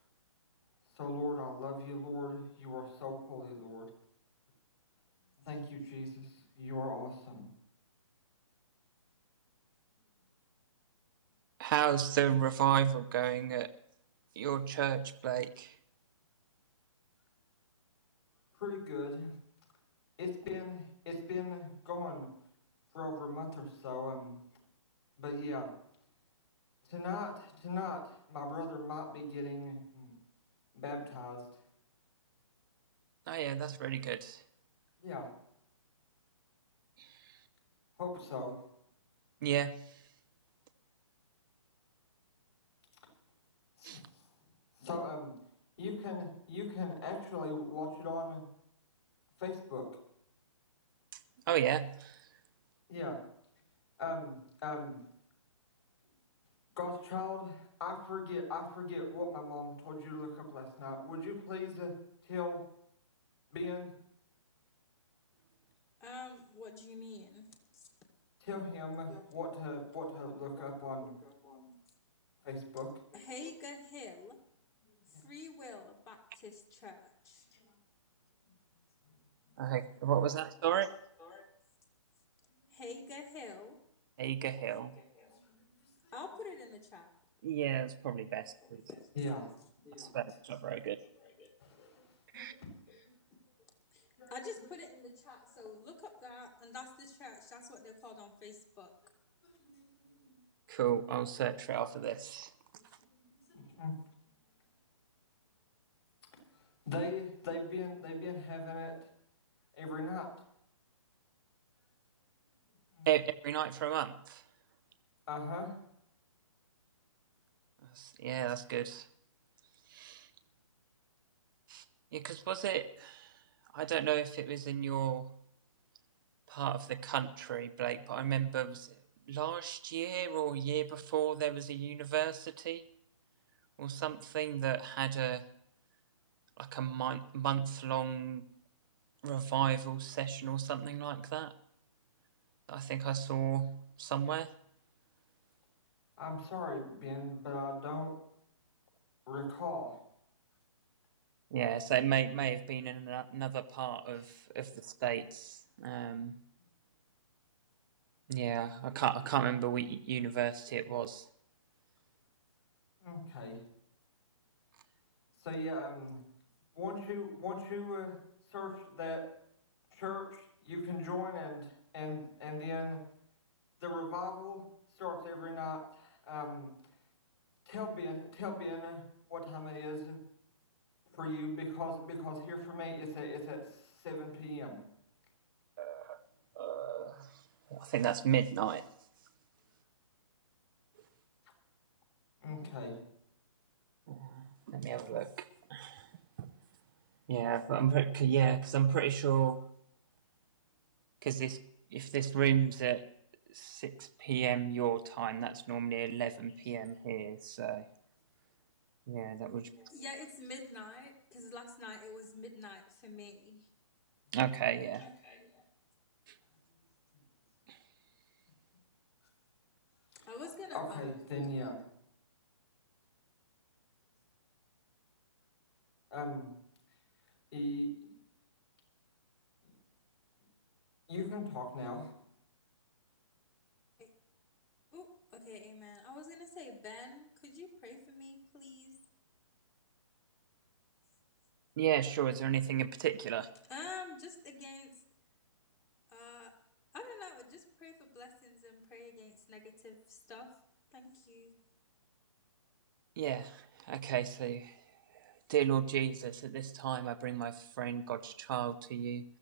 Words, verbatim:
So, Lord, I love you, Lord. You are so holy, Lord. Thank you, Jesus. You are awesome. How's the revival going at your church, Blake? Pretty good. It's been it's been going for over a month or so, um, but yeah. Tonight, tonight, my brother might be getting baptized. Oh yeah, that's really good. Yeah. Hope so. Yeah. So um, you can you can actually watch it on Facebook. Oh yeah. Yeah. Um. Um. God's child, I forget. I forget what my mom told you to look up last night. Would you please uh, tell Ben? Um. What do you mean? Tell him what to what to look up on Facebook. Hager Hill Free Will Baptist Church. Okay, what was that story? Hager Hill. Hager Hill. I'll put it in the chat. Yeah, it's probably best. Yeah. It's not very good. I just put it in the chat, so look up that, and that's the church. That's what they're called on Facebook. Cool, I'll search for after this. Okay. They they've been they've been having it every night. Every night for a month. Uh huh. That's, yeah, that's good. Yeah, because was it? I don't know if it was in your part of the country, Blake, but I remember was it last year or year before there was a university or something that had a like a month month long revival session or something like that. I think I saw somewhere. I'm sorry, Ben, but I don't recall. Yeah, so it may may have been in another part of, of the States. Um, yeah, I can't I can't remember which university it was. Okay. So yeah, um, once you once you uh, search that church, you can join, and and and then the revival starts every night. Um, tell Ben tell Ben what time it is for you, because because here for me it's at it's at seven p m Uh, uh, I think that's midnight. Okay. Let me have a look. Yeah, but I'm pretty, yeah, because I'm pretty sure. Because this, if this room's at six p m your time, that's normally eleven p m here. So, yeah, that would. Yeah, it's midnight, because last night it was midnight for me. Okay, yeah. I was gonna. Okay, run. Then yeah. Um, e you can talk now. Oh, okay, amen. I was gonna say, Ben, could you pray for me, please? Yeah, sure. Is there anything in particular? Um, just against, uh, I don't know, just pray for blessings and pray against negative stuff. Thank you. Yeah, okay, so... Dear Lord Jesus, at this time I bring my friend, God's child, to you.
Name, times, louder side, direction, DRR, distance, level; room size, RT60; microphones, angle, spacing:
voice 1, 1.0-3.9 5.4-7.5 18.6-19.3 20.2-22.3 22.9-24.4 25.2-25.7 26.9-30.1 30.7-31.4 35.0-35.3 38.0-38.6 43.8-44.0 44.8-45.3 45.8-48.5 49.4-49.8 52.9-53.2 54.0-55.0 56.8-61.9 62.2-62.6 63.5-63.9 68.4-71.1 72.4-72.9 75.1-75.2 77.5-77.6 85.5-85.7 86.0-86.1 89.1-89.4 90.8-90.9 91.6-92.1 92.3-92.7 94.2-94.3 99.6-100.4 103.1-103.9 106.8-109.1 109.7-110.3 113.0-113.1 115.3-115.7 146.2-148.1 149.3-150.0 163.0-163.6 165.4-166.2 166.7-168.2 168.5-169.2 169.9-173.0 173.8-174.6 175.0-176.7 177.6-179.0 179.3-180.2 181.1-184.8 192.4-193.0 220.7-221.8 226.1-226.5 227.5-228.1 229.6-229.7 231.1-232.1, left 2 dB, 50° left, 1 dB, 6.9 m, -40 dB
voice 2, 11.6-13.7 14.4-15.7 33.3-34.4 37.0-37.1 39.4-39.9 43.8-44.0 51.5-52.2 79.6-80.9 84.2-85.0 87.4-88.8 90.0-91.0 92.3-92.5 100.7-102.5 113.1-114.4 117.9-119.1 119.9-120.3 121.7-121.8 122.1-123.3 123.7-125.3 126.5-129.0 129.3-132.8 133.8-135.4 136.6-138.5 139.2-141.5 142.7-144.5 151.5-156.3 158.3-161.2 185.8-186.2 186.6-187.3 187.7-188.8 194.1-196.1 196.4-196.5 197.3-199.7 201.2-201.6 201.9-203.0 203.5-207.8 209.1-209.7 214.3-215.0 217.7-217.8 241.8-243.5 253.2-254.7 255.2-259.2, right 10 dB, 40° right, 9 dB, 0.9 m, -33 dB
voice 3, 66.0-67.5 67.7-67.9 69.1-69.7 69.9-71.8 73.1-74.4 75.1-77.5 80.6-80.9 81.2-81.5 82.7-83.8 84.7-85.4 86.1-87.1 88.2-89.0 89.8-90.1 90.7-91.5 92.9-93.0 93.3-93.4 93.9-94.0 94.3-98.9 209.7-213.7 215.0-215.6 220.3-221.5 234.0-234.1 234.9-235.1 235.3-238.9 243.7-244.9 246.1-246.5 246.9-250.5 250.9-251.5, left 4 dB, 15° left, 2 dB, 2.2 m, -49 dB
22.0 x 14.0 x 3.2 m, 0.69 s
figure-of-eight pair, 140°, 17 cm